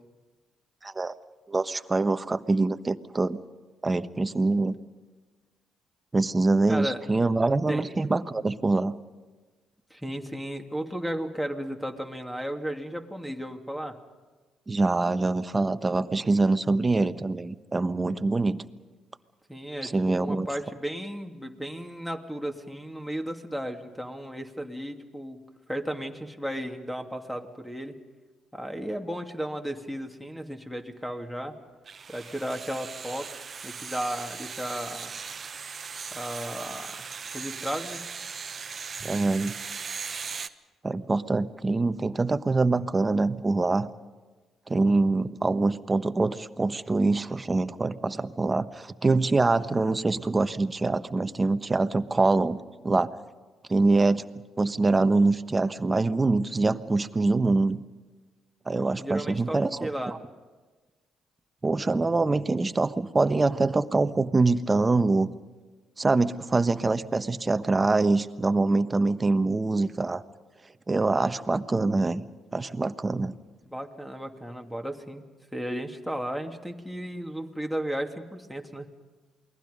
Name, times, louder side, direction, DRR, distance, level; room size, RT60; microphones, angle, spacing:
voice 1, 0.8-1.1 1.5-3.4 3.8-4.7 6.1-8.9 14.7-18.6 19.8-20.5 39.0-39.5 40.8-43.9 44.7-52.6 52.8-53.1 53.7-54.2 54.6-57.8 58.7-59.9 61.6-65.3 66.0-70.2 70.9-72.2 72.5-73.4, right 3 dB, 25° right, 12 dB, 1.1 m, -24 dB
voice 2, 6.7-7.0 7.7-7.8 9.9-14.0 19.5-25.4 25.7-28.0 28.5-31.5 32.1-33.3 33.6-35.1 36.1-38.0 59.0-60.2 73.7-78.9, equal, 5° left, 5 dB, 2.8 m, -34 dB
sound 1, 31.9-40.5, right 6 dB, 45° right, 1.0 m, -38 dB
28.5 x 21.0 x 5.4 m, 1.3 s
hypercardioid pair, 55°, 0 cm